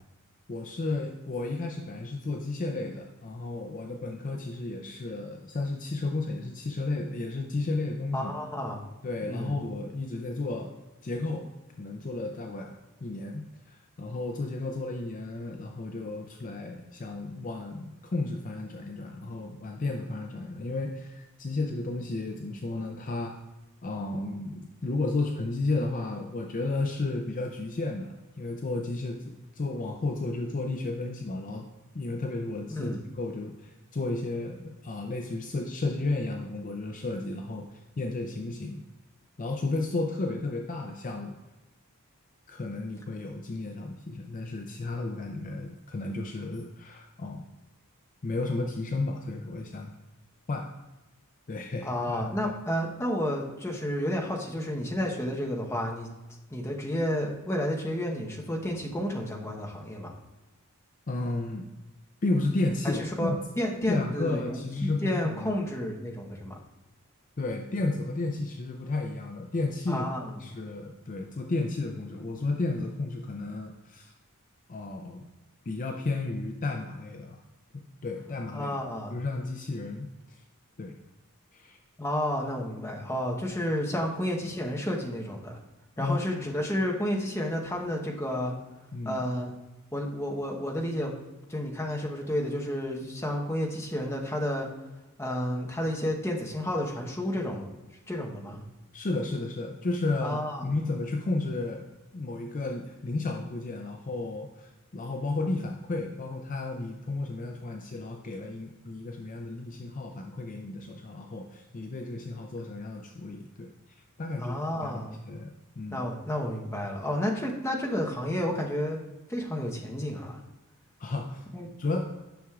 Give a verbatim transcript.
我是我一开始本来是做机械类的，然后我的本科其实也是算是汽车工程，也是汽车类的，也是机械类的工程。啊，对，然后嗯，我一直在做结构，可能做了大概一年，然后做结构做了一年，然后就出来想往控制方向转一转，然后往电子方向转一转，因为机械这个东西怎么说呢？它嗯，如果做纯机械的话，我觉得是比较局限的，因为做机械做往后做就是做力学分析嘛，然后因为特别是我的自己构就做一些啊、呃类似于设设计院一样的工作，就是设计，然后验证行不行，然后除非是做特别特别大的项目，可能你会有经验上的提升，但是其他的我感觉可能就是哦没有什么提升吧，所以说我想换，对，啊，那呃，那我就是有点好奇，就是你现在学的这个的话，你你的职业未来的职业愿景是做电气工程相关的行业吗？嗯，并不是电气，还是电子说电电两个子其实是不太一样。电控制那种的是吗？对，电子和电气其实不太一样的。电气的话啊，是对做电气的控制，我说电子控制可能哦比较偏于代码类的吧，对代码类的，比如啊，像机器人，对哦，那我明白，哦，就是像工业机器人设计那种的，然后是指的是工业机器人的他们的这个，嗯呃，我我我我的理解，就你看看是不是对的，就是像工业机器人的它的，嗯、它的一些电子信号的传输这种这种的吗？是的，是的，是的，就是你啊，怎么去控制某一个灵小的部件，然后，然后包括力反馈，包括它你通过什么样的传感器，然后给了你你一个什么样的力信号反馈给你的手上，然后你对这个信号做什么样的处理，对，大概就是这样一啊，些，嗯，那我那我明白了，哦，那这那这个行业我感觉非常有前景啊。啊，主要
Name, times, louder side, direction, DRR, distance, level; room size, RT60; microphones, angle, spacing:
voice 1, 0.5-8.3 9.0-10.7 11.0-11.5 11.8-12.7 13.0-23.4 23.8-31.7 31.9-38.8 39.4-41.4 42.5-47.5 48.2-49.9 50.5-50.7 51.5-52.5 61.1-61.7 62.2-63.4 63.9-65.6 67.4-70.1 70.4-74.1 74.7-75.2 75.7-77.4 77.7-78.7 79.1-80.1 80.8-81.0 81.5-81.8 86.0-86.5 88.9-89.2 98.9-101.8 102.1-113.7 114.2-116.0 121.0-121.4 121.8-122.0, left 2 dB, 35° left, 3 dB, 0.5 m, -33 dB
voice 2, 8.1-8.8 9.2-9.5 32.7-33.0 51.8-56.1 56.5-60.1 62.8-66.5 69.9-70.3 78.5-79.2 82.0-85.6 86.0-88.5 89.0-89.6 89.9-91.1 91.5-94.7 95.2-97.7 98.1-98.6 100.2-100.7 114.4-115.2 115.9-119.0 119.3-120.4 121.5-121.7, left 1 dB, 10° left, -1 dB, 0.9 m, -31 dB
10.5 x 6.2 x 2.4 m, 1.1 s
head